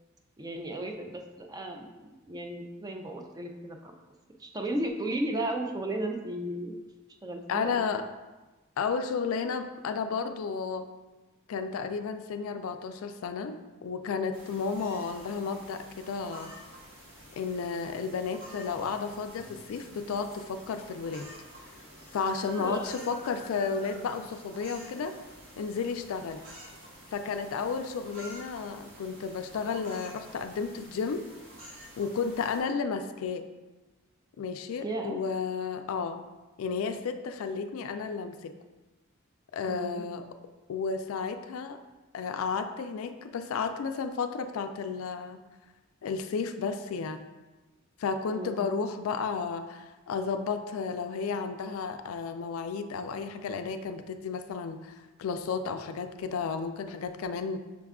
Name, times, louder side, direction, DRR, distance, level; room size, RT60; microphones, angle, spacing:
voice 1, 0.4-3.9 4.4-6.7 7.2-7.9 22.6-23.1 34.8-35.2 39.7-40.0 48.3-48.6, right 1 dB, 20° right, 3 dB, 0.4 m, -35 dB
voice 2, 7.5-8.1 8.8-10.9 11.5-16.5 17.3-21.3 22.1-25.2 25.6-26.4 27.1-31.2 32.0-33.5 34.4-36.2 36.6-38.5 39.5-40.2 40.7-41.8 42.1-45.4 46.0-47.2 48.0-54.9 55.2-57.6, left 5 dB, 70° left, 8 dB, 0.3 m, -32 dB
sound 1, 14.3-32.6, equal, 75° right, 1.3 m, -49 dB
6.2 x 2.3 x 3.5 m, 1.2 s
head